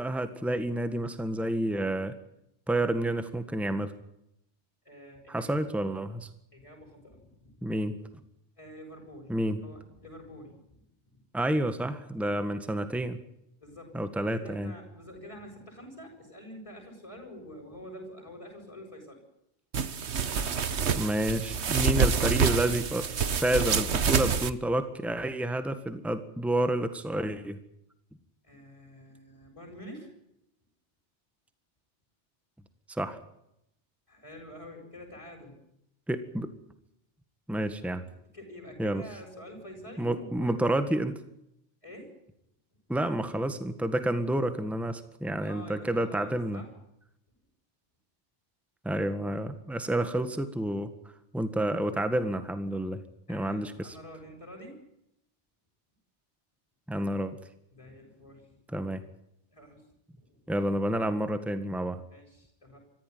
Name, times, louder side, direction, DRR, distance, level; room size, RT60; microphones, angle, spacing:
voice 1, 0.0-2.1 2.7-3.9 5.3-6.3 7.6-8.0 9.3-9.6 11.3-13.2 13.9-14.7 21.0-23.1 23.4-27.6 32.9-33.2 36.1-36.5 37.5-38.0 38.8-39.0 40.0-41.2 42.9-46.6 48.8-50.9 51.3-53.0 53.3-54.0 56.9-57.4 58.7-59.0 60.5-62.0, right 1 dB, ahead, 10 dB, 1.7 m, -29 dB
voice 2, 4.8-5.7 6.5-7.5 8.6-9.3 9.6-10.8 11.1-11.2 13.6-14.0 14.3-19.2 28.4-30.1 34.1-35.6 38.3-40.5 41.8-42.1 45.4-46.7 49.8-50.1 53.3-54.8 57.7-58.5 59.5-59.8 60.2-60.4 62.1-62.8, equal, 25° left, 1 dB, 7.5 m, -47 dB
sound 1, 19.7-24.5, right 6 dB, 70° right, 1.4 m, -27 dB
24.5 x 15.0 x 9.6 m, 0.81 s
omnidirectional pair, 1.2 m